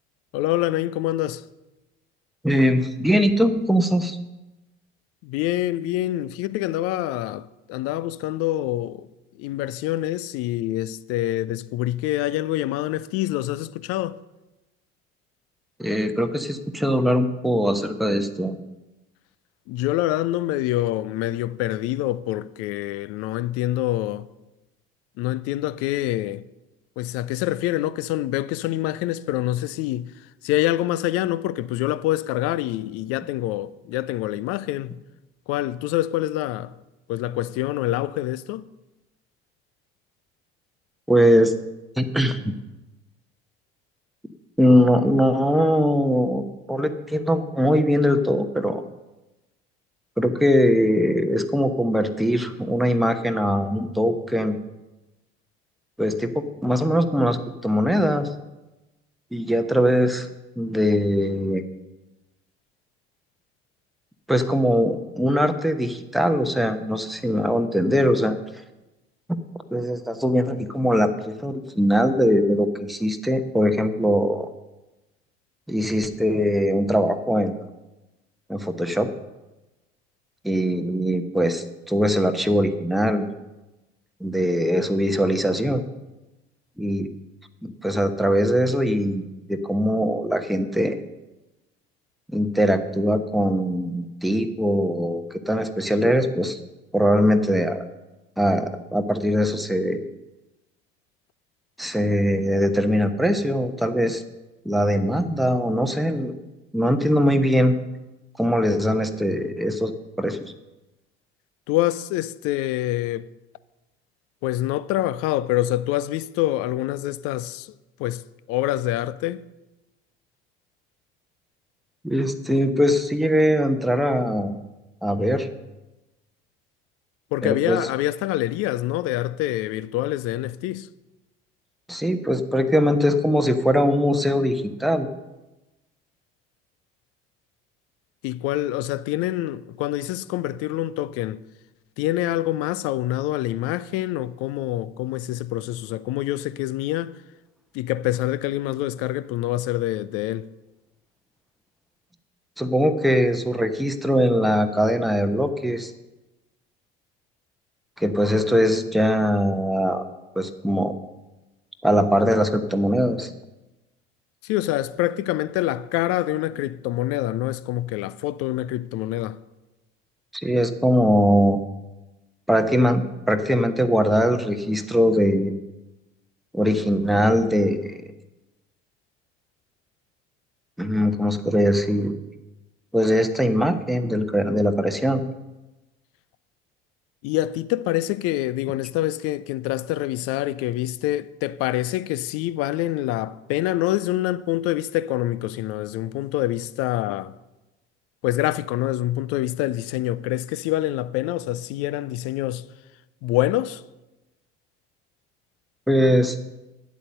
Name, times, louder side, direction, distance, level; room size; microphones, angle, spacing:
voice 1, 0.3-1.4 5.2-9.1 9.4-14.2 19.7-24.3 25.2-26.4 27.0-30.1 30.4-35.0 35.5-36.7 37.1-38.7 111.7-113.2 114.4-117.7 118.0-118.2 118.5-119.4 127.3-130.9 138.2-141.4 142.0-147.1 147.7-150.5 164.4-169.4 187.2-197.4 198.2-202.7 203.2-203.8, left 15 dB, 45° left, 0.5 m, -26 dB
voice 2, 2.4-4.2 15.8-18.6 41.1-41.5 42.0-42.5 44.6-48.8 50.2-54.6 56.0-58.3 59.3-60.3 60.6-61.6 64.3-68.3 69.7-74.5 75.7-77.6 78.5-79.1 80.4-83.3 84.2-85.8 86.8-87.1 87.6-89.2 89.5-91.0 92.3-96.6 96.9-97.8 98.4-100.0 101.8-104.2 104.6-106.3 106.7-107.7 108.4-109.9 110.2-110.4 122.0-124.5 125.0-125.5 127.4-127.8 131.9-135.1 152.6-155.9 158.0-160.0 160.4-160.9 161.8-163.3 170.3-171.6 172.5-175.5 176.5-178.0 180.8-182.2 182.9-185.2 205.9-206.4, equal, ahead, 1.0 m, -21 dB
10.5 x 8.3 x 6.6 m
figure-of-eight pair, 60°, 31 cm